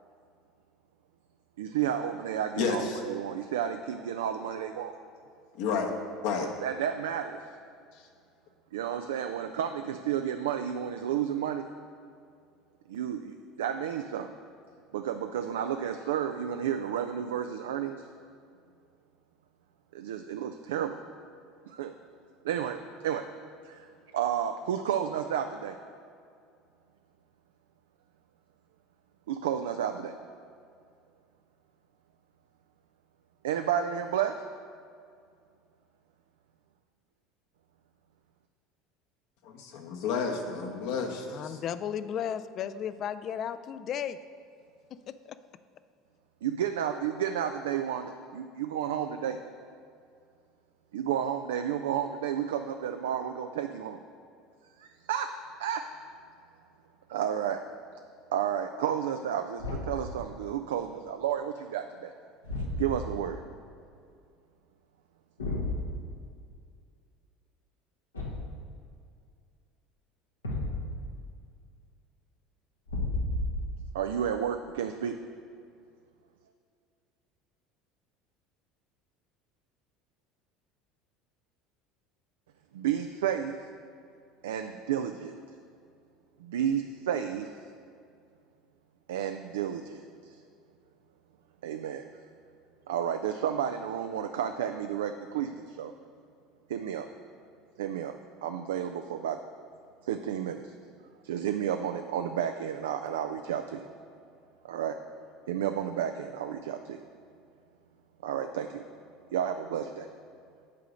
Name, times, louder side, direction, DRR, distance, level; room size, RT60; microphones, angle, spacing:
voice 1, 1.6-4.9 6.4-7.5 8.7-11.7 12.9-14.3 14.9-18.0 19.9-21.0 21.7-21.9 22.4-23.3 23.6-25.8 29.3-30.1 33.4-34.4 46.4-49.4 50.9-54.0 54.8-55.3 55.6-55.8 57.1-57.6 58.3-62.1 62.8-63.4 73.9-75.2 82.7-83.7 84.4-85.4 86.4-87.6 89.1-90.4 91.6-92.1 92.9-95.9 96.7-97.1 97.8-98.1 98.4-99.4 100.0-100.7 101.2-103.9 104.6-105.0 105.5-107.0 108.2-108.8 109.3-110.1, right 9 dB, 70° right, 7 dB, 0.3 m, -31 dB
voice 2, 2.6-3.0 5.6-5.9 6.2-6.5 39.5-41.5, left 5 dB, 65° left, 2 dB, 1.1 m, -31 dB
voice 3, 41.3-44.2 44.9-45.4, left 9 dB, 45° left, 13 dB, 0.4 m, -35 dB
Thump thud, 59.6-60.1 62.4-63.2 65.4-65.8 68.1-68.6 70.4-71.1 72.9-73.8, left 2 dB, 85° left, 1.2 m, -32 dB
8.3 x 4.9 x 6.4 m, 2.3 s
figure-of-eight pair, 70°, 0 cm